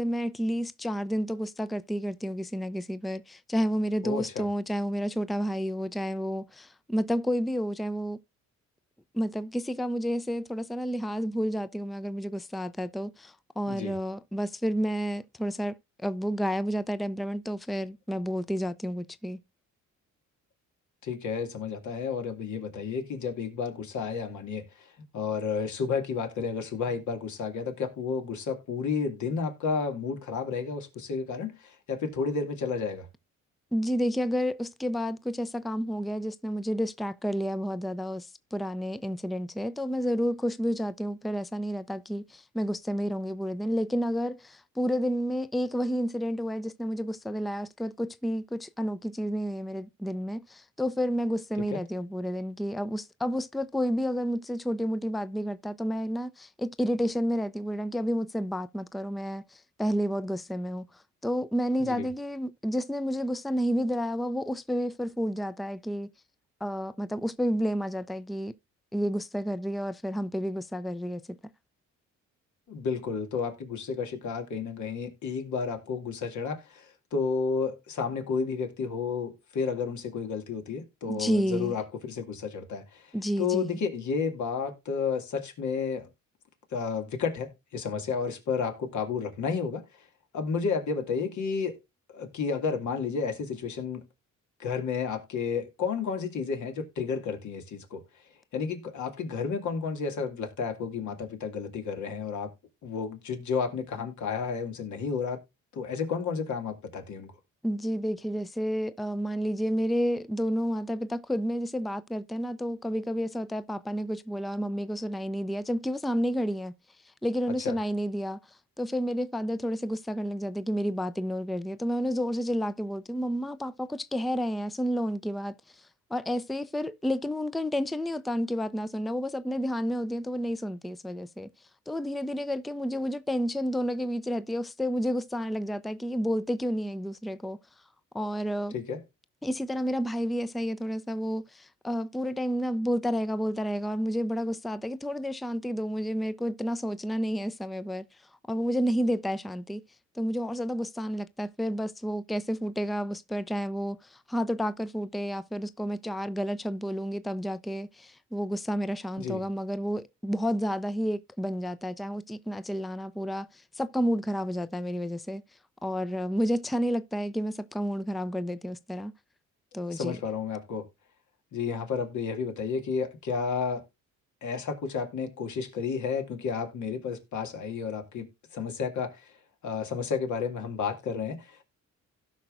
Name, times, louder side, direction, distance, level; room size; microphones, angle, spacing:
voice 1, 0.0-8.2 9.1-15.8 16.0-19.4 33.7-60.9 61.2-66.1 66.6-68.5 68.9-71.4 81.1-81.8 83.1-83.8 107.6-116.7 117.2-118.4 118.8-125.5 126.1-131.5 131.9-137.6 138.1-138.7 139.4-148.0 148.5-149.8 150.2-163.5 163.8-165.4 165.8-169.1 169.7-170.2, equal, ahead, 0.4 m, -30 dB
voice 2, 4.0-4.4 13.7-13.9 21.0-33.1 51.6-51.8 61.8-62.1 72.7-86.1 86.7-89.8 90.3-91.8 92.1-94.0 94.6-98.0 98.5-102.5 102.8-105.4 105.7-107.3 117.6-117.7 138.7-139.0 159.2-159.4 169.9-170.8 171.5-173.8 174.4-178.3 178.5-179.3 179.6-181.6, left 5 dB, 70° left, 2.1 m, -31 dB
16.5 x 5.8 x 2.4 m
cardioid pair, 90°, 30 cm